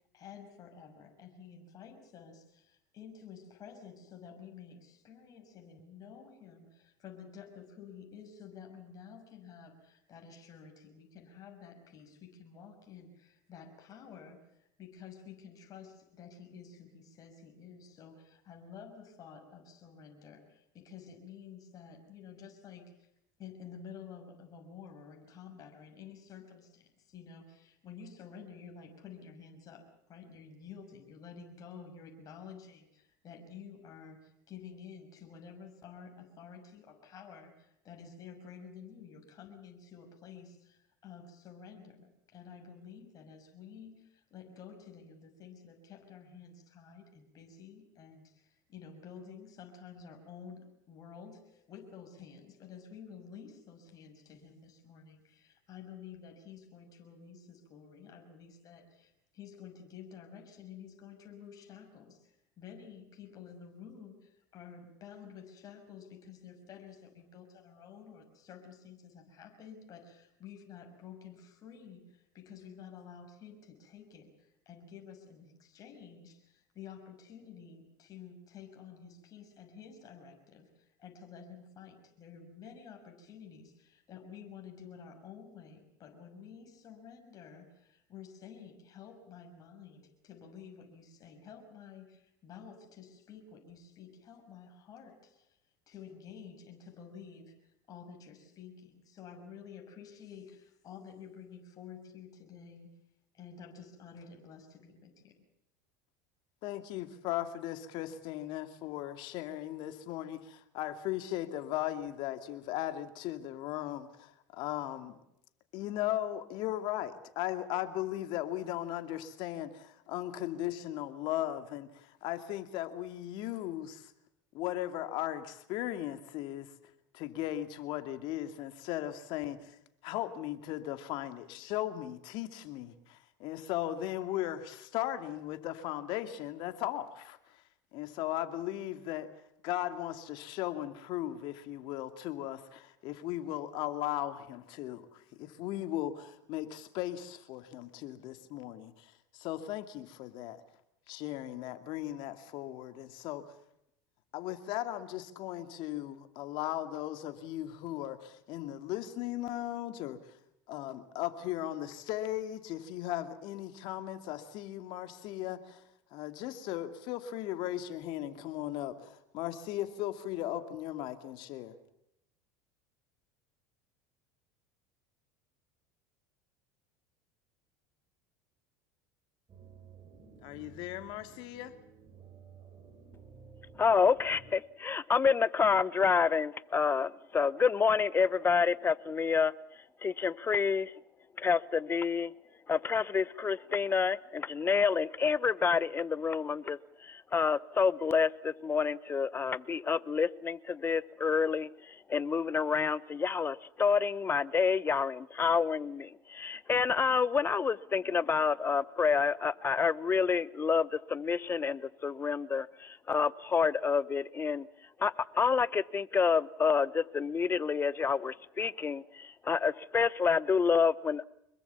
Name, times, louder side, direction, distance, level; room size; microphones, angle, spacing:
voice 1, 0.1-23.1 23.4-95.6 95.9-102.9 103.3-105.4, left 7 dB, 40° left, 6.4 m, -51 dB
voice 2, 106.6-115.2 115.7-124.1 124.5-126.7 127.1-129.6 130.0-137.4 137.9-139.3 139.6-150.6 151.1-153.4 154.3-160.2 160.7-165.8 166.1-171.7 180.4-181.7, left 13 dB, 60° left, 2.5 m, -37 dB
sound 1, 179.5-184.5, right 5 dB, 35° right, 6.6 m, -54 dB
voice 3, 183.8-189.5 190.0-190.9 191.4-192.3 192.7-214.7 215.0-221.2, left 6 dB, 25° left, 0.9 m, -28 dB
25.5 x 22.5 x 7.1 m
hypercardioid pair, 85°, 9 cm